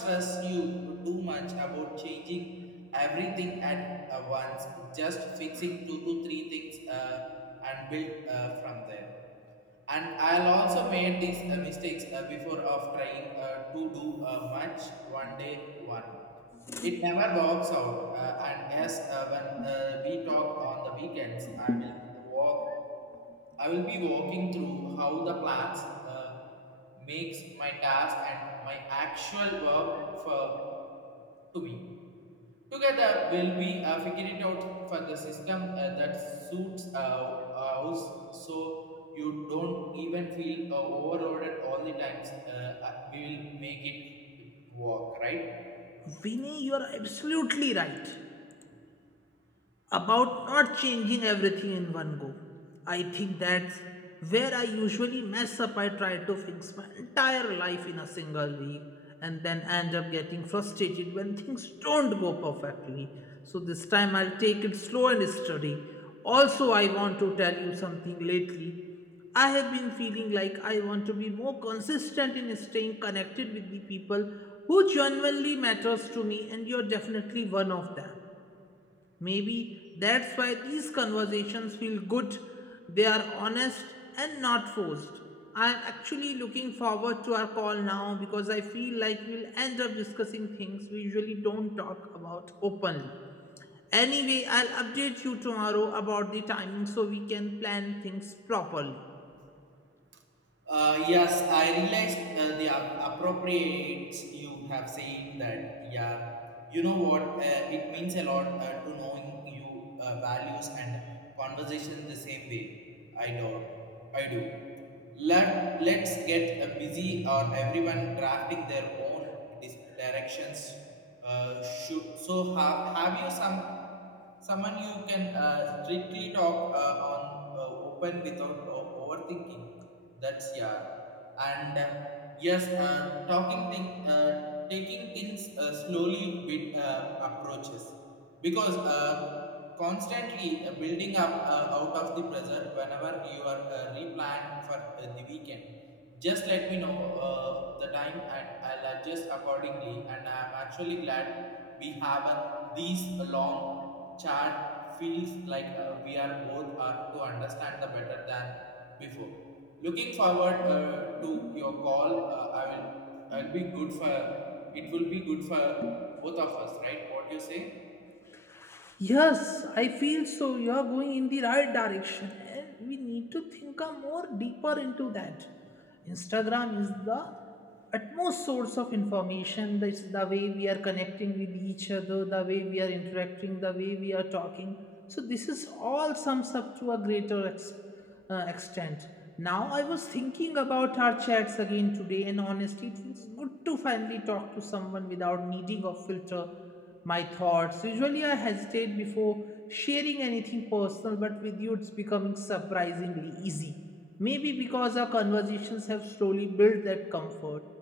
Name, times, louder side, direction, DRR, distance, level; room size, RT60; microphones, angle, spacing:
voice 1, 0.0-2.5 2.9-7.3 7.6-9.1 9.9-16.1 16.8-21.8 22.2-22.7 23.6-26.4 27.0-30.7 31.5-31.8 32.7-38.8 39.1-44.0 44.7-45.5 100.7-106.3 106.7-111.0 111.4-112.7 113.1-113.7 114.1-114.5 115.1-119.3 119.6-120.7 121.2-123.7 124.5-129.6 130.2-130.9 131.4-132.0 132.4-137.8 138.4-139.3 139.8-145.6 146.2-151.4 151.8-153.7 154.2-154.7 155.0-158.6 159.0-159.4 159.8-162.9 163.3-164.4 164.7-165.8 166.2-167.7, right 1 dB, 80° right, 5 dB, 1.0 m, -31 dB
voice 2, 46.1-48.2 49.9-52.4 52.9-53.8 54.2-58.8 59.2-63.1 63.5-68.7 69.3-78.1 79.2-79.7 79.9-82.4 82.7-83.8 84.1-85.1 85.5-93.2 93.9-99.0 161.3-161.5 163.3-163.5 165.8-165.9 168.3-175.4 176.0-177.3 177.9-184.8 185.1-187.7 188.3-189.0 189.4-196.5 197.0-199.4 199.7-203.8 204.2-207.6, left 2 dB, 15° left, 9 dB, 0.3 m, -30 dB
11.0 x 8.9 x 5.8 m, 2.6 s
head